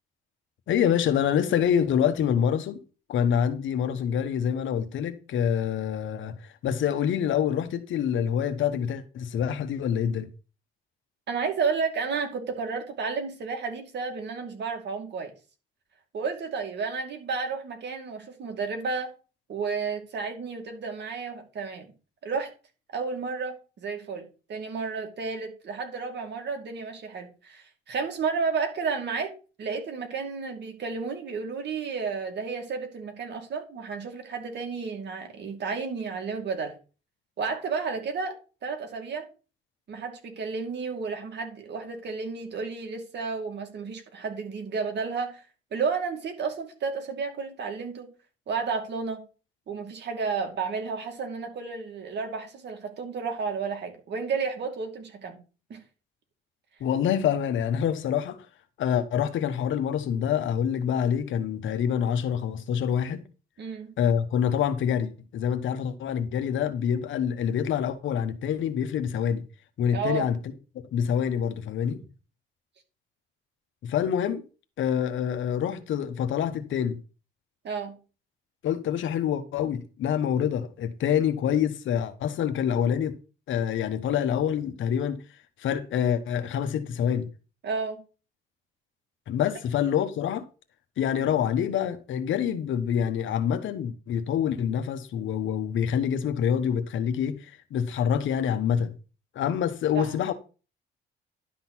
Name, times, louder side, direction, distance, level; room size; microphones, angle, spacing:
voice 1, 0.7-2.8 3.1-6.3 6.6-10.3 56.8-58.4 58.8-63.2 64.0-69.4 69.8-70.4 70.9-72.0 73.8-74.4 74.8-77.0 78.6-83.1 83.5-85.2 85.6-87.3 89.3-90.4 91.0-98.9 99.3-100.3, left 8 dB, 75° left, 1.2 m, -26 dB
voice 2, 11.3-15.3 16.1-19.1 19.5-21.9 22.2-22.5 22.9-29.3 29.6-36.7 37.4-38.4 38.6-39.3 39.9-45.4 45.7-48.1 48.5-49.2 49.7-55.4 55.7-55.8 63.6-63.9 69.9-70.3 77.6-77.9 87.6-88.0 99.9-100.1, right 5 dB, 60° right, 2.5 m, -32 dB
11.5 x 3.9 x 6.1 m
cardioid pair, 90°, 20 cm